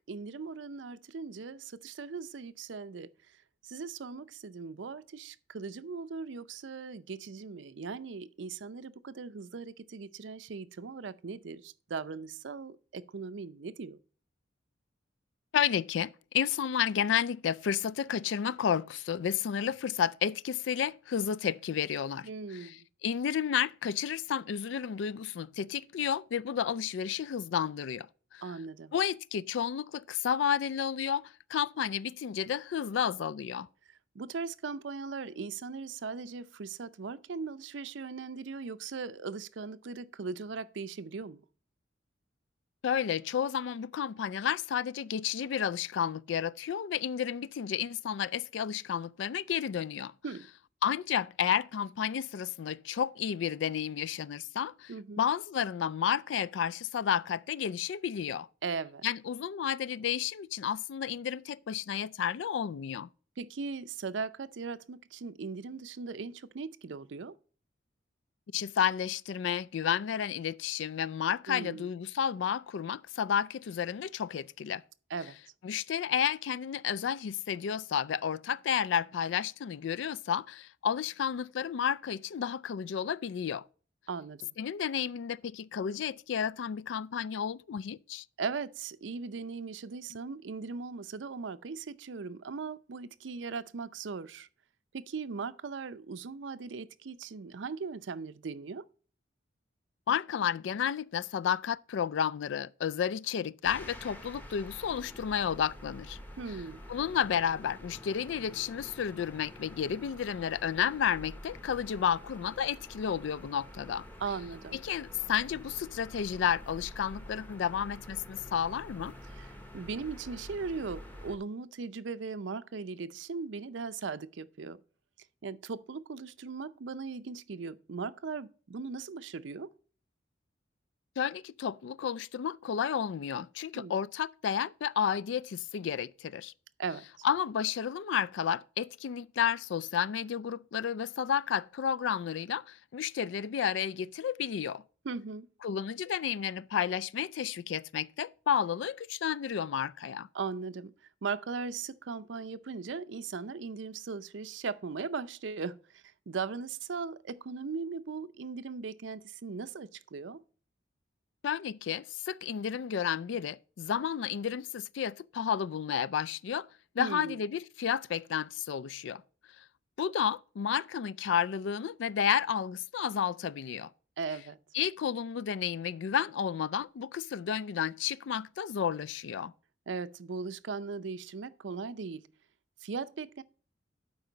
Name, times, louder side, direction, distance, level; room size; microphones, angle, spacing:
voice 1, 0.1-3.1 3.6-14.0 22.2-22.9 28.4-28.9 34.1-41.4 50.2-50.5 54.9-55.2 58.6-59.0 63.4-67.3 71.5-71.9 75.1-75.4 84.1-84.5 88.4-94.5 94.9-98.8 106.4-106.8 114.2-114.8 119.4-119.5 119.7-124.8 125.4-129.7 133.7-133.9 136.8-137.0 145.0-145.5 150.3-150.9 151.2-160.4 167.0-167.4 174.2-174.6 179.9-182.2 182.8-183.4, right 5 dB, 75° right, 0.5 m, -38 dB
voice 2, 15.5-28.1 28.3-28.4 28.9-33.7 42.8-50.1 50.8-54.9 55.2-58.5 59.0-63.1 68.5-74.8 75.6-83.6 84.6-88.2 100.1-106.2 106.9-114.1 114.7-119.1 131.2-136.5 137.2-144.8 145.6-150.3 161.4-166.7 167.0-169.2 170.0-173.9 174.7-179.5, left 8 dB, 75° left, 0.3 m, -31 dB
sound 1, 103.6-121.4, equal, 10° left, 0.9 m, -48 dB
12.0 x 4.8 x 3.9 m
head